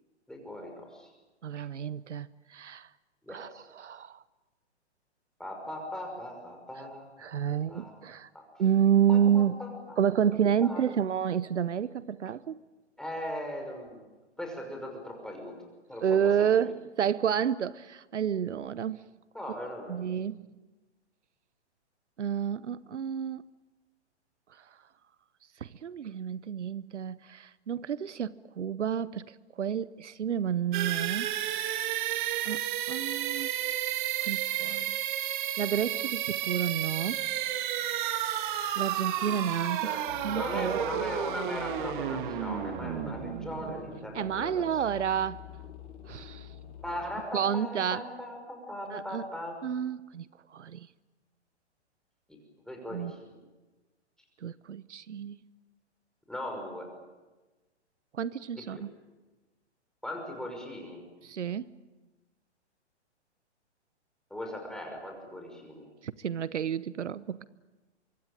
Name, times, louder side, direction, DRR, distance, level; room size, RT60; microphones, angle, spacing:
voice 1, 0.3-1.1 3.2-3.6 5.4-8.0 8.3-8.5 9.1-9.7 10.6-10.8 13.0-14.0 14.4-15.6 15.9-16.1 16.4-16.5 19.3-20.0 39.8-44.7 46.8-49.6 52.3-52.4 52.7-53.3 56.3-56.9 58.6-58.8 60.0-61.0 64.3-65.9, left 1 dB, ahead, 2 dB, 5.8 m, -39 dB
voice 2, 1.4-2.9 3.3-4.2 7.2-8.3 8.6-9.6 10.0-12.6 16.0-19.0 19.9-20.4 22.2-23.4 24.6-24.7 25.6-31.3 31.6-32.0 32.4-32.6 32.9-33.5 34.2-37.2 38.8-40.0 40.2-41.0 44.1-45.5 46.1-46.5 47.3-48.0 48.9-49.2 49.6-50.3 50.5-50.9 52.9-53.1 54.4-55.4 58.1-58.9 61.2-61.7 66.0-67.4, right 8 dB, 85° right, 18 dB, 0.9 m, -30 dB
sound 1, 30.7-44.4, right 11 dB, 45° right, 2.2 m, -32 dB
sound 2, 40.1-47.2, left 9 dB, 70° left, 4.9 m, -47 dB
24.5 x 24.0 x 9.0 m, 1.2 s
hypercardioid pair, 130°, 34 cm